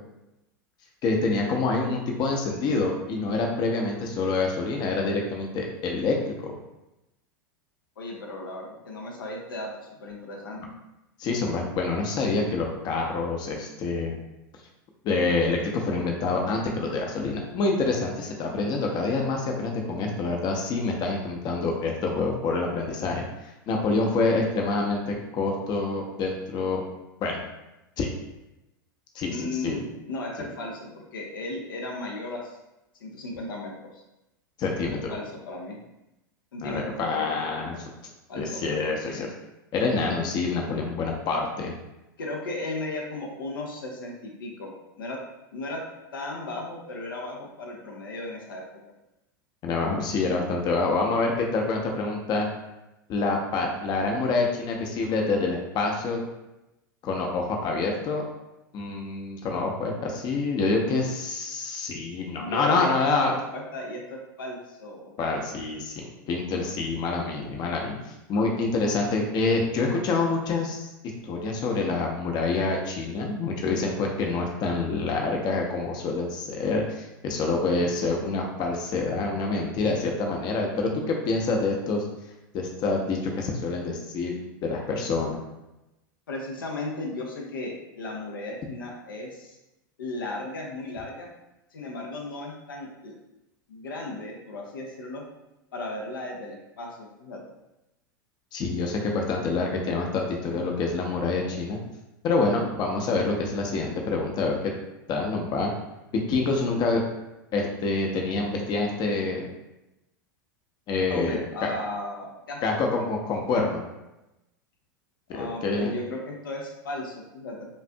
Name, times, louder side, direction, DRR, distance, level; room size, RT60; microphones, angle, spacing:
voice 1, 1.0-6.6 11.2-14.1 15.0-23.2 23.7-26.8 27.2-27.4 28.0-28.1 29.1-29.8 34.6-35.1 36.6-37.7 38.4-39.3 39.7-41.7 49.6-52.5 53.1-56.2 57.0-58.2 58.7-63.3 65.2-68.0 68.3-70.9 71.2-82.1 82.5-85.4 98.5-101.8 102.2-104.7 105.1-105.7 106.3-107.0 107.5-109.5 110.9-111.7 112.6-113.8 115.3-115.9, left 3 dB, 40° left, 1 dB, 0.7 m, -27 dB
voice 2, 8.0-9.7 10.0-10.6 29.3-32.6 33.0-34.0 35.1-35.8 36.5-37.2 38.3-38.6 39.0-39.2 42.2-44.7 45.0-45.2 45.5-45.8 46.1-48.6 62.4-65.1 86.3-89.6 90.0-91.3 91.7-93.1 93.7-95.2 95.7-97.4 111.1-112.8 115.3-117.7, left 2 dB, 75° left, -1 dB, 0.7 m, -35 dB
5.2 x 2.5 x 2.2 m, 0.94 s
figure-of-eight pair, 90°, 11 cm